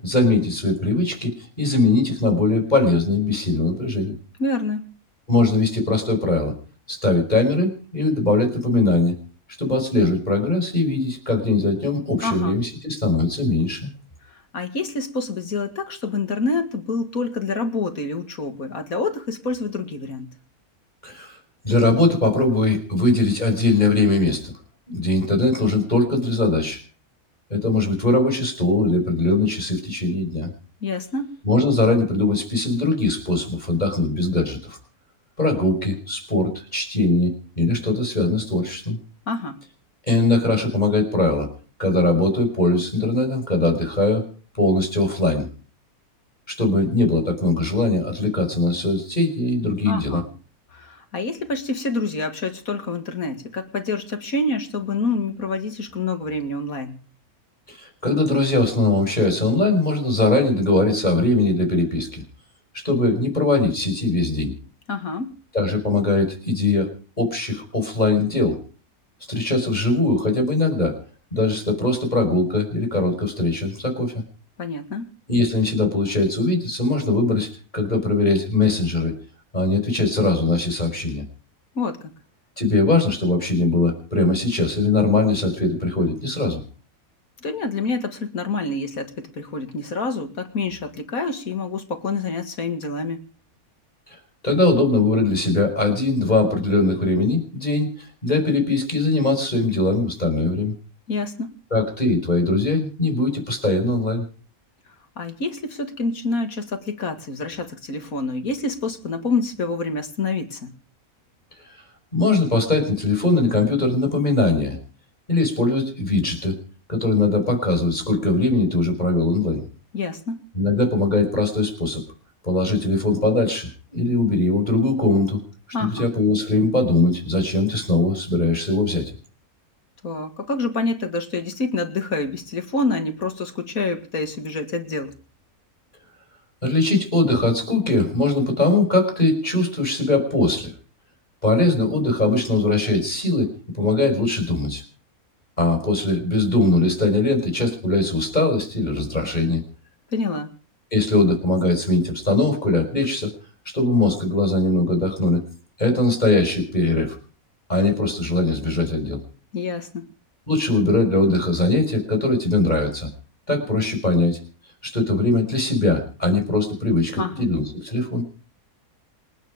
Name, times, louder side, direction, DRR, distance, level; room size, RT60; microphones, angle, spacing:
voice 1, 0.0-4.2 5.3-6.5 6.9-9.1 9.6-13.9 21.0-21.4 21.6-24.5 24.9-26.8 27.5-30.5 31.4-34.8 35.4-37.3 37.6-39.0 40.1-41.5 41.8-44.3 44.6-45.5 46.5-50.2 57.7-62.2 62.7-64.5 65.5-66.9 67.2-68.6 69.3-71.0 71.3-74.1 75.3-79.1 79.5-81.3 82.6-86.6 94.4-100.7 101.7-104.2 112.1-114.8 115.3-116.6 116.9-119.6 120.5-122.0 122.4-125.4 125.8-129.1 136.6-140.7 141.4-143.5 143.7-144.8 145.6-149.6 150.9-153.3 153.7-155.4 155.8-157.2 157.7-159.2 160.5-163.1 163.5-164.4 164.8-168.2, left 2 dB, 30° left, 4 dB, 5.3 m, -21 dB
voice 2, 4.4-4.9 12.2-12.5 14.3-20.3 30.8-31.3 39.3-39.6 49.9-50.3 50.7-57.0 64.9-65.3 74.6-75.0 81.8-82.1 87.4-93.2 101.1-101.5 105.2-110.7 119.9-120.4 125.7-126.1 130.0-135.1 150.1-150.5 159.5-160.1 167.2-167.4, left 3 dB, 75° left, 6 dB, 2.5 m, -27 dB
28.0 x 9.5 x 5.1 m, 0.39 s
omnidirectional pair, 1.5 m